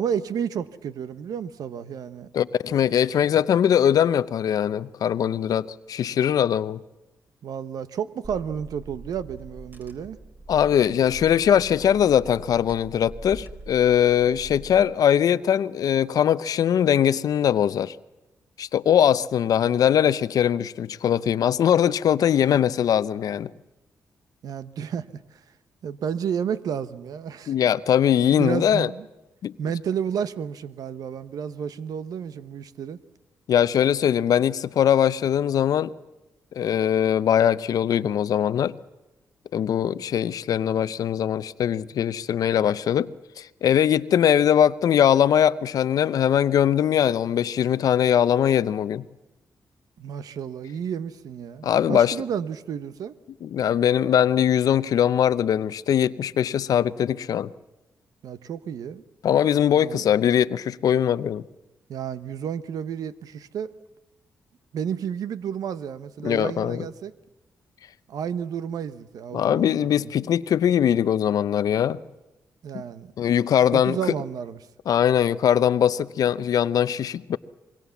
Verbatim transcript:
Ama ekmeği çok tüketiyorum biliyor musun sabah yani. Yok, ekmek. Ekmek zaten bir de ödem yapar yani. Karbonhidrat. Şişirir adamı. Vallahi çok mu karbonhidrat oldu ya benim ömrüm böyle? Abi ya şöyle bir şey var. Şeker de zaten karbonhidrattır. Ee, şeker ayrıyeten e, kan akışının dengesini de bozar. İşte o aslında hani derler ya şekerim düştü bir çikolatayım. Aslında orada çikolatayı yememesi lazım yani. Yani bence yemek lazım ya. Ya tabii yiyin Biraz de mentale ulaşmamışım galiba ben. Biraz başında olduğum için bu işlerin. ya şöyle söyleyeyim ben ilk spora başladığım zaman e, bayağı kiloluydum o zamanlar. E, Bu şey işlerine başladığım zaman işte vücut geliştirmeyle başladık. Eve gittim evde baktım yağlama yapmış annem. Hemen gömdüm yani on beş yirmi tane yağlama yedim o gün. Maşallah iyi yemişsin ya. Abi Kaç baş kilodan düştüydün sen? ya benim ben bir yüz on kilom vardı benim işte yetmiş beşe sabitledik şu an. Ya çok iyi. Ama bizim boy kısa bir yetmiş üç boyum var benim. Ya yüz on kilo bir yetmiş üçte benimki gibi durmaz ya. Mesela yan Yok yana abi. gelsek aynı durmayız ya. O Abi biz, zamanlar biz piknik tüpü gibiydik o zamanlar ya. yani kötü Yukarıdan k- zamanlarmış. aynen yukarıdan basık yan- yandan şişik.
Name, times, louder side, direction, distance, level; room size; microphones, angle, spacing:
voice 1, 0.0-2.3 7.4-10.2 24.4-25.4 25.8-27.5 28.3-29.1 29.6-33.0 50.0-53.2 58.2-59.0 59.7-60.0 61.9-63.7 64.7-67.1 68.1-70.1 72.6-73.1 73.7-74.6, right 8 dB, 75° right, 1.1 m, -31 dB
voice 2, 2.3-6.8 10.5-18.0 18.6-23.5 27.5-28.9 29.4-29.5 33.5-35.9 36.5-38.7 39.5-43.1 43.4-49.1 51.6-52.1 53.4-57.5 59.2-61.4 66.2-66.9 69.3-72.0 73.2-74.0 74.9-77.4, left 9 dB, 75° left, 0.7 m, -21 dB
Car / Engine, 8.2-14.9, right 2 dB, 30° right, 4.0 m, -43 dB
25.0 x 22.5 x 7.2 m
cardioid pair, 70°, 6 cm